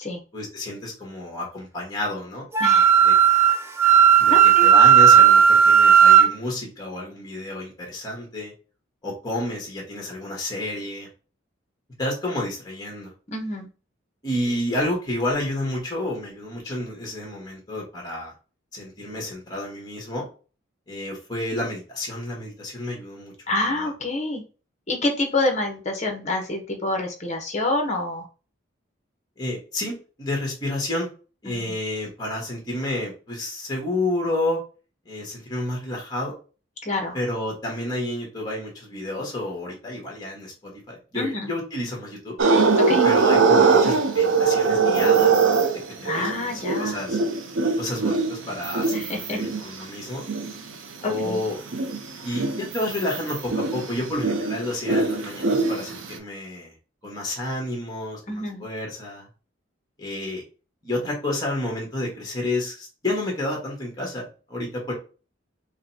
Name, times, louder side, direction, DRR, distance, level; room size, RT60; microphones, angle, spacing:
voice 1, 0.3-2.4 3.0-3.1 4.2-4.3 4.6-8.5 9.0-11.1 12.0-13.1 14.2-18.3 18.7-20.3 20.9-23.3 23.7-23.9 29.4-31.1 31.4-34.6 35.0-36.3 37.1-42.4 43.0-47.2 47.8-50.3 51.0-51.6 52.2-56.7 57.0-59.3 60.0-60.4 60.8-64.9, left 1 dB, 20° left, -1 dB, 1.3 m, -30 dB
Wind instrument woodwind instrument, 2.5-6.3, right 8 dB, 15° right, 0.4 m, -14 dB
voice 2, 2.6-2.9 4.3-4.7 13.3-13.7 23.5-24.4 24.9-28.3 31.4-31.8 36.8-37.2 41.1-41.5 42.8-43.0 46.0-47.0 48.9-49.4 51.0-51.4 58.3-58.6, left 2 dB, 35° left, 3 dB, 0.9 m, -27 dB
sound 1, 42.4-50.6 51.1-56.2, right 4 dB, 75° right, 0.6 m, -22 dB
5.0 x 2.2 x 2.7 m, 0.34 s
head